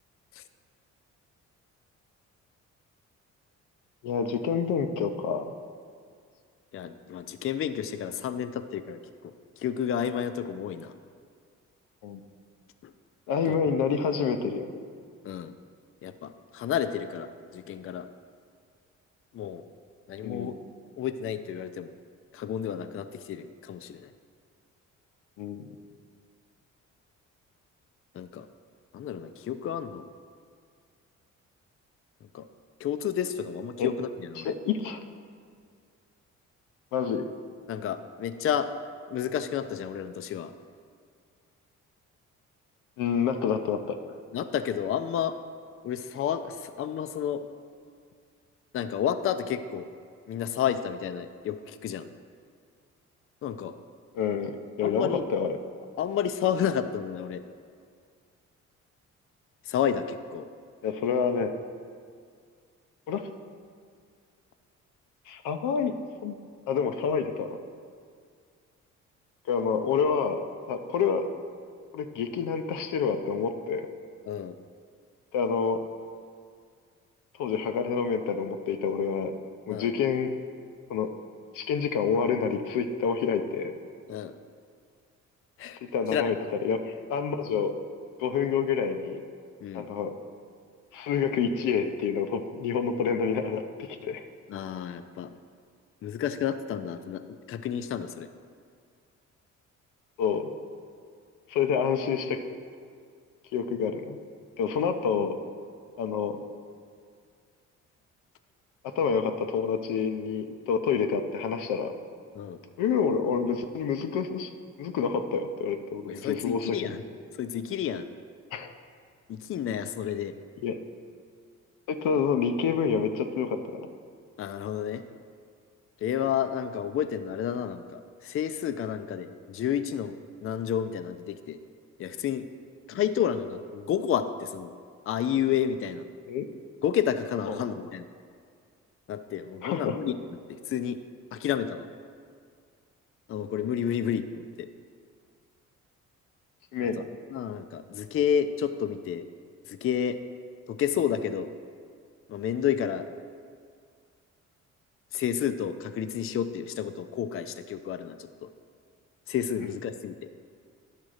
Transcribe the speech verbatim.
いや、受験勉強か。いや、まあ受験勉強してからさんねん経ってるから結構、記憶が曖昧なとこも多いな。うん。曖昧になり始めてるよ。うん。やっぱ、離れてるから、受験から。もう、何も覚えてないと言われても、過言ではなくなってきてるかもしれない。うん。なんか、なんだろうな、記憶あんのなんか、共通テストとかもあんま記憶ないんだよな。え、いつマジなんか、めっちゃ難しくなったじゃん、俺らの年は。うん、なったなったなった。なったけど、あんま、俺、さわ、あんまその、なんか終わった後結構、みんな騒いでたみたいな、よく聞くじゃん。なんか、うん。いや、やばかったよ、あれ。あんまり騒がなかったんだよ、俺。騒いだ、結構。いや、それはね、俺、騒い、あ、でも騒いでたな。いや、まあ、俺は、あ、これは、これ劇団化してるわって思って、うん。で、あの、当時、鋼のメンタルを持っていた俺は、もう受験、その、試験時間終わるなりツイッターを開いて、うん。ツイッター眺めてたら、いや、案の定、ごふんごぐらいに、うん、あの、数学 いちエー っていうのが日本のトレンドになってきて。ああ、やっぱ、難しくなってたんだってな確認したんだ、それ。そう。それで安心した記憶があるの。でもその後、あの、頭良かった友達にとトイレで会って話したら、うん。えー、俺、俺別に難しむずくなかったよって言われて、俺そいつ絶望したけど。そいつ生きるやん。生きんなや、それで。いや、そいつの理系分野めっちゃ強かったから。あ、なるほどね。令和なんか覚えてんのあれだな、なんか、整数かなんかでじゅういちの何乗みたいなの出てきて、いや、普通に回答欄がごこあって、その、あいうえみたいな、えご桁書かなあかんのみたいな。なって、もうこんなの無理ってなって、普通に諦めたの。あ、もうこれ無理無理無理って。なんか、なんか図形ちょっと見て、図形解けそうだけど、まあ、めんどいから整数と確率にしようってしたことを後悔した記憶があるな、ちょっと。整数難しすぎて。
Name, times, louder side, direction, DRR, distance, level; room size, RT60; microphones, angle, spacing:
voice 1, 4.0-5.4 12.0-12.2 13.3-14.7 20.2-20.5 25.4-25.7 33.8-33.9 34.4-35.0 36.9-37.2 43.0-44.0 54.1-55.6 60.8-61.5 63.1-63.3 65.3-65.9 66.2-66.4 66.7-67.6 69.5-70.4 70.7-71.4 71.9-73.9 75.3-75.8 77.4-79.3 79.7-80.3 80.9-81.1 81.5-83.7 85.8-86.4 86.6-87.7 88.2-89.2 89.7-90.1 90.9-94.2 100.2-100.5 101.5-102.4 103.5-104.2 104.6-105.4 106.0-106.4 108.8-111.9 112.8-114.5 114.8-116.8 118.5-118.7 120.6-120.8 121.9-123.9 136.3-136.5 137.5-137.6 139.6-140.0 146.7-147.0, left 6 dB, 90° left, 7 dB, 0.6 m, -28 dB
voice 2, 6.7-10.9 12.8-12.9 13.5-13.6 15.2-15.5 16.0-18.1 19.3-19.6 20.1-20.5 21.0-21.9 22.3-24.1 28.1-28.5 28.9-30.0 32.3-32.4 32.8-34.5 37.7-38.7 39.1-40.5 44.3-45.4 45.8-47.4 48.7-49.9 50.3-52.1 53.4-53.7 54.8-55.2 56.0-57.4 59.7-60.5 74.3-74.5 79.7-79.9 84.1-84.4 85.6-85.8 86.1-86.3 89.6-89.9 94.5-95.3 96.0-98.3 112.4-112.6 116.1-117.0 117.4-118.1 119.3-120.4 124.4-125.0 126.0-130.1 130.4-131.6 132.0-132.5 132.9-134.7 135.1-136.0 136.8-138.0 139.1-140.1 140.5-141.0 141.3-141.9 143.3-144.7 147.3-149.2 149.7-150.2 150.7-151.5 152.3-153.1 155.1-158.5 159.3-160.2, left 9 dB, 45° left, 10 dB, 0.4 m, -30 dB
10.5 x 3.7 x 6.4 m, 2.1 s
cardioid pair, 90°, 30 cm